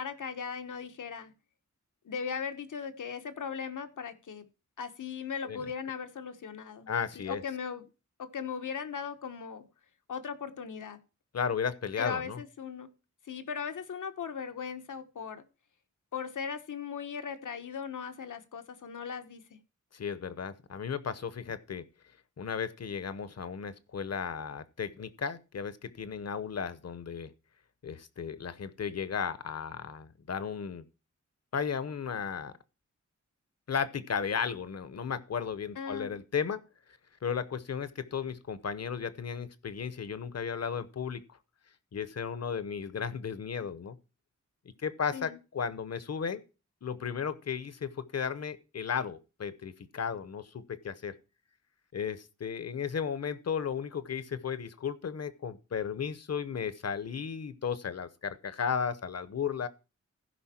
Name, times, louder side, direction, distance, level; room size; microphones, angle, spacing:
voice 1, 0.0-1.3 2.0-4.4 4.8-7.8 8.2-9.7 10.1-11.0 12.0-12.9 13.3-15.4 16.1-19.6 35.7-36.2 45.1-45.4, left 6 dB, 85° left, 1.2 m, -38 dB
voice 2, 6.9-7.4 11.3-12.4 19.9-21.8 22.4-27.3 27.8-30.8 31.5-32.5 33.7-36.6 37.2-41.2 41.9-44.0 44.8-46.4 46.8-51.2 51.9-59.7, left 6 dB, 55° left, 0.9 m, -34 dB
15.5 x 5.4 x 4.3 m
wide cardioid pair, 125°, 30 cm